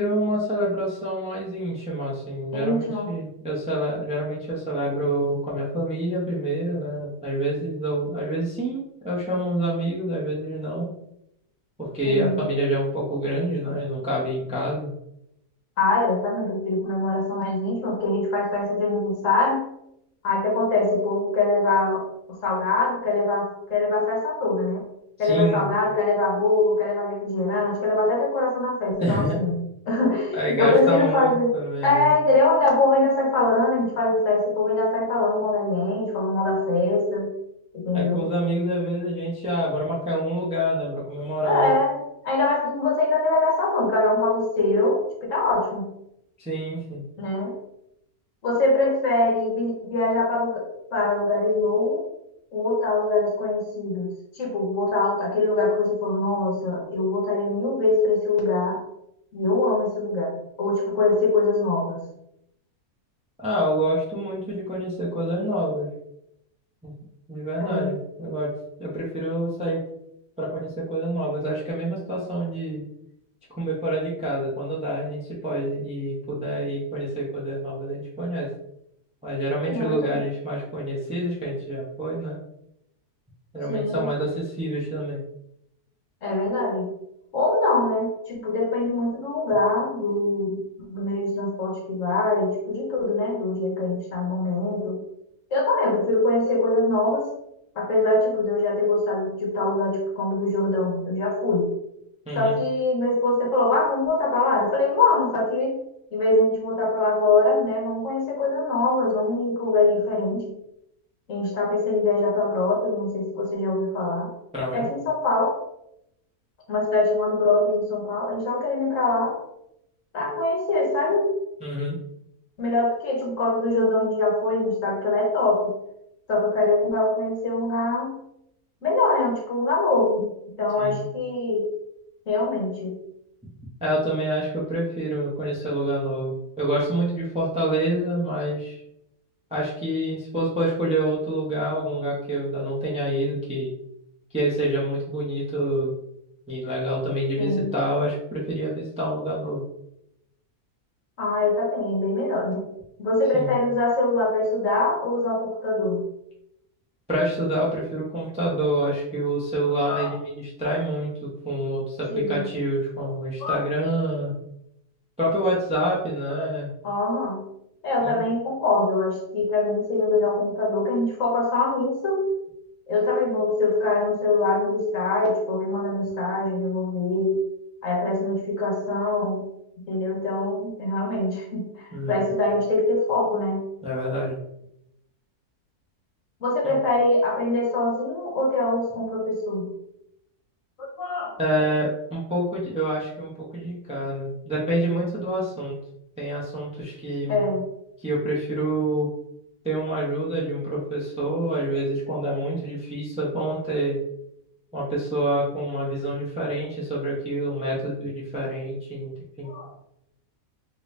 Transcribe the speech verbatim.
É uma celebração mais íntima, assim. Então, Geralmente eu, cele... Geralmente eu celebro com a minha família primeiro, né? Às vezes, eu... Às vezes sim, eu chamo uns amigos, às vezes não, porque a sim. família já é um pouco grande, né? Não cabe em casa. Ah, eu também prefiro comemoração mais íntima, porque a gente faz festa de aniversário. Aí o que acontece? O povo quer levar o salgado, quer levar, quer levar a festa toda, né? Quer levar Sim, salgado, quer levar bolo, quer levar refrigerante, quer levar até decoração da festa. Então, assim, aí eu gasta prefiro muito fazer. também, né? É, entendeu? O povo ainda sai falando, a gente faz a festa, o povo ainda sai falando mal da gente, falando mal da festa, É com os entendeu? amigos, às vezes a gente, ah, bora marcar um lugar, né, pra comemorar. É, ainda mais que você ainda deve levar sua mão, cada um fala o seu, tipo, tá ótimo, Sim, sim. né? Você prefere vi- viajar para, lugar- para lugares novos ou voltar a lugares conhecidos? Tipo, voltar aquele lugar que você falou, nossa, eu voltaria mil vezes para esse lugar e eu amo esse lugar. Ou, tipo, conhecer coisas novas. Ah, eu gosto muito de conhecer coisas novas, de verdade. É, Eu gosto, eu prefiro sair para conhecer coisas novas. Acho que é a mesma situação de, de comer fora de casa. Quando dá, a gente pode e puder ir conhecer coisas novas, a gente conhece. Mas geralmente os sim, lugares mais conhecidos que a gente já foi, né? Geralmente são sim, mais acessíveis também. é verdade. Ou não, né? Tipo, depende muito do lugar, do, do meio de transporte que vai, tipo, de tudo, né? Do dia que a gente está no momento. Eu também, eu prefiro conhecer coisas novas, apesar, tipo, de eu já ter gostado de tal lugar, tipo, Campos do Jordão, eu já fui. Só Uhum. que meu esposo até falou, ah, vamos voltar pra lá? Eu falei, vamos, só que em vez de a gente voltar pra lá agora, né, vamos conhecer coisas novas, vamos ir pra um lugar diferente. A gente tá pensando em viajar pra Brotas, não sei se você já ouviu falar. Pra É aqui onde? em São Paulo, uma cidade chamada Brotas, em São Paulo. A gente tava querendo ir pra lá pra conhecer, sabe? Uhum. Melhor do que, tipo, Campos do Jordão, a gente já foi, a gente sabe que ela é top. Só que eu quero ir pra conhecer um lugar melhor, né? Tipo, um lugar novo. Então, eu acho Sim. que, realmente, É, eu também acho que eu prefiro conhecer lugar novo. Eu gosto muito de Fortaleza, mas acho que se fosse para escolher outro lugar, algum lugar que eu ainda não tenha ido, que, que ele seja muito bonito e legal também de sim. visitar, eu acho que eu preferia visitar um lugar novo. Ah, eu também, é bem melhor, né? Você Sim. prefere usar celular para estudar ou usar o computador? Para estudar, eu prefiro o computador. Acho que o celular ele me distrai muito com outros Sim. aplicativos como o Instagram, o próprio WhatsApp, né? Aham. É, eu também concordo. Eu acho que para mim seria melhor o computador, que a gente foca só nisso. Eu também vou, se eu ficar no celular, me distrai, tipo, alguém manda mensagem, eu vou ver, aí aparece notificação, entendeu? Então, é, realmente, para Uhum. estudar a gente tem que ter foco, né? É verdade. Você prefere aprender sozinho ou ter aulas com o professor? É, um pouco de, eu acho que um pouco de cada. Depende muito do assunto. Tem assuntos que, É, que eu prefiro ter uma ajuda de um professor, às vezes quando é muito difícil, é bom ter uma pessoa com uma visão diferente sobre aquilo, um método diferente, enfim.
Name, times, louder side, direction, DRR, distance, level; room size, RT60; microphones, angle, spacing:
voice 1, 0.0-10.9 11.8-14.9 25.2-25.7 29.0-29.4 30.3-32.1 37.9-41.7 46.4-47.0 63.4-65.9 66.8-66.9 67.3-68.5 68.8-69.8 70.4-72.8 73.5-78.5 79.2-82.4 83.5-85.2 102.3-102.6 114.5-114.9 121.6-122.0 130.8-131.0 133.8-138.8 139.5-143.7 144.3-145.9 146.5-149.6 153.3-153.5 157.1-161.1 161.4-164.3 165.2-166.7 168.0-168.2 181.9-182.3 183.8-184.4 186.6-186.8 191.4-195.8 196.2-197.4 198.0-199.1 199.6-204.0 204.7-209.1 209.4-209.5, right 1 dB, 5° right, -6 dB, 0.6 m, -27 dB
voice 2, 2.5-3.1 12.0-12.5 15.8-19.7 20.2-24.8 25.2-31.6 31.8-37.3 37.7-38.3 41.4-45.9 47.2-47.5 48.4-52.0 52.5-54.1 54.3-58.8 59.3-62.0 67.6-67.9 79.6-80.2 83.7-84.1 86.2-86.9 87.3-95.0 95.5-97.3 97.7-101.7 102.3-105.8 106.1-110.6 111.3-114.3 114.7-115.6 116.7-119.4 120.1-121.3 122.6-125.7 126.3-128.2 128.8-130.3 130.6-131.7 132.3-133.0 147.3-147.7 151.2-152.7 153.0-156.0 159.9-160.2 162.1-162.5 163.4-163.6 166.3-166.6 166.8-167.4 167.8-172.3 172.9-177.4 177.8-179.5 179.8-183.6 186.4-189.7 190.8-191.4 197.3-197.6 209.4-209.7, left 2 dB, 60° left, -2 dB, 1.2 m, -23 dB
3.0 x 2.8 x 3.2 m, 0.79 s
omnidirectional pair, 1.6 m